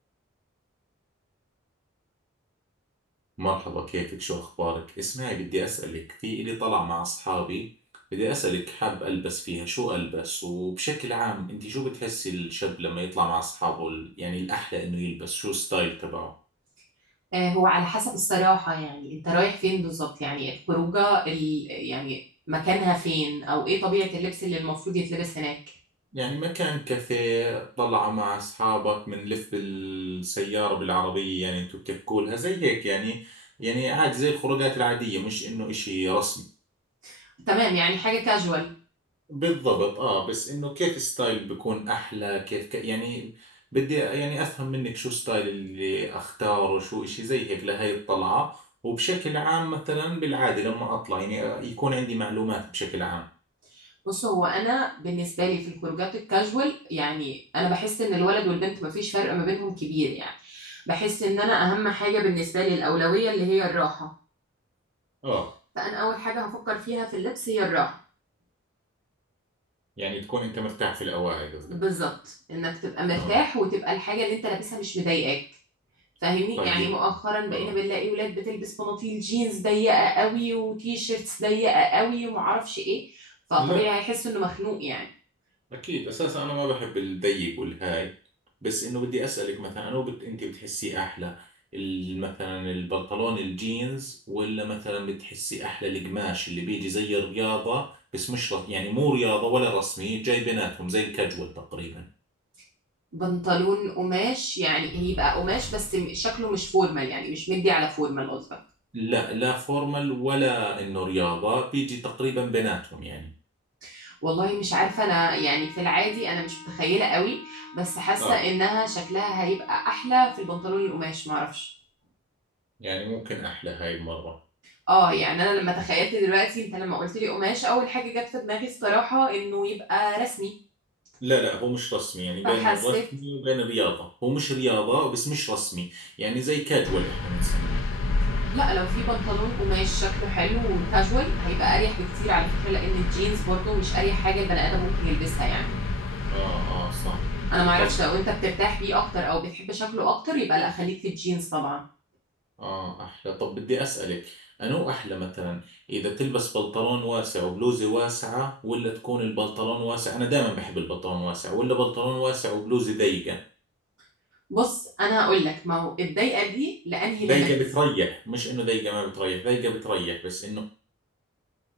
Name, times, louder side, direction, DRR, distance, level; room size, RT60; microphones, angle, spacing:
voice 1, 3.4-7.7 8.1-16.3 26.1-36.4 39.3-53.2 65.2-65.5 70.0-71.8 73.1-73.4 76.6-76.9 77.5-77.7 83.6-83.9 85.7-88.1 88.6-91.4 91.7-102.0 108.9-113.3 118.2-118.4 122.8-124.3 131.2-132.9 133.2-137.8 146.3-147.2 147.8-148.0 152.6-163.4 167.2-170.6, right 1 dB, 30° right, 1 dB, 0.9 m, -28 dB
voice 2, 17.3-22.2 22.5-25.6 37.0-37.2 37.5-38.7 53.8-64.1 65.8-67.9 71.7-75.4 76.2-85.1 103.1-108.4 113.8-121.7 124.9-130.5 132.4-133.0 138.5-145.6 147.5-151.8 164.5-167.5, right 1 dB, 60° right, -6 dB, 1.0 m, -25 dB
Fire, 104.8-107.3, left 1 dB, 40° left, 0.9 m, -38 dB
Wind instrument woodwind instrument, 114.8-121.1, left 5 dB, 15° left, 0.9 m, -44 dB
sound 1, 136.8-149.4, left 2 dB, 75° left, 0.5 m, -27 dB
3.9 x 2.7 x 2.6 m, 0.34 s
head